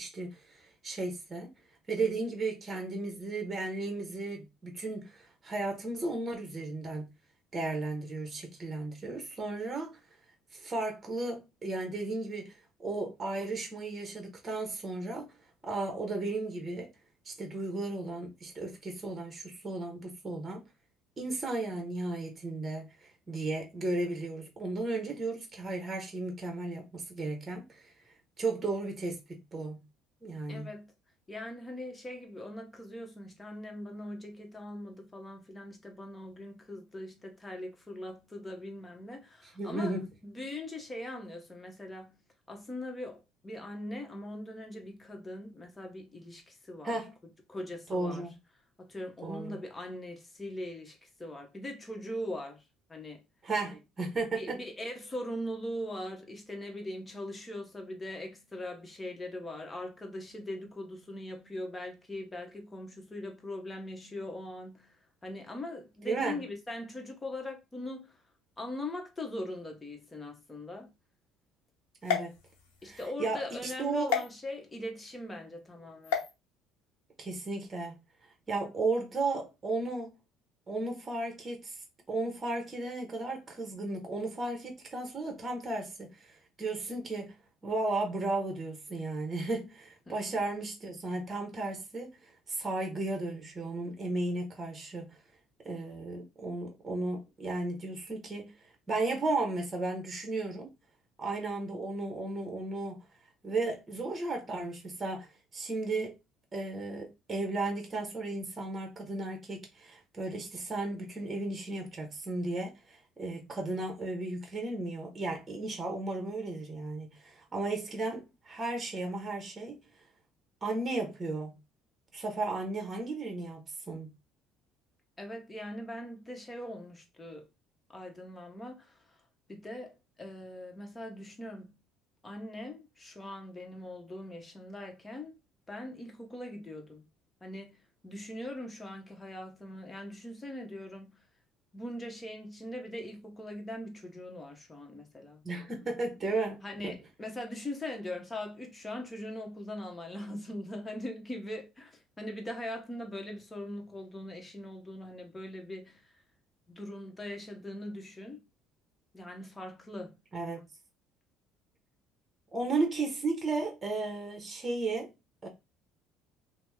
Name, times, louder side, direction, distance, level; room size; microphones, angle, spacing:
voice 1, 0.0-1.5 1.9-7.1 7.5-9.9 10.5-12.5 12.8-15.3 15.6-16.9 17.2-20.6 21.2-27.9 28.4-29.8 30.2-30.7 39.6-40.0 46.8-47.1 47.9-48.3 49.2-49.6 53.4-54.6 66.0-66.4 72.0-72.3 72.8-74.1 77.2-77.9 78.5-80.1 80.7-81.8 82.1-87.3 87.6-92.1 92.5-95.2 95.6-98.5 98.9-100.7 101.2-103.0 103.4-106.1 106.5-119.8 120.6-121.5 122.1-124.1 145.4-146.9 160.3-160.6 162.5-165.1 165.4-165.5, right 2 dB, 30° right, 1.0 m, -34 dB
voice 2, 30.5-30.9 31.3-39.9 40.3-42.2 42.5-47.0 47.5-48.2 48.8-52.6 52.9-53.2 54.3-65.0 65.2-68.1 68.6-70.9 72.8-76.2 90.1-90.2 125.2-127.5 127.9-129.0 129.5-131.8 132.2-135.4 135.7-137.0 137.4-141.2 141.7-145.4 146.6-156.1 156.7-158.4 159.1-160.2, left 1 dB, 20° left, 1.0 m, -41 dB
sound 1, 72.0-73.1 74.1-74.3 76.0-76.3, left 8 dB, 85° left, 0.7 m, -32 dB
2.8 x 2.1 x 3.5 m
supercardioid pair, 75°, 0 cm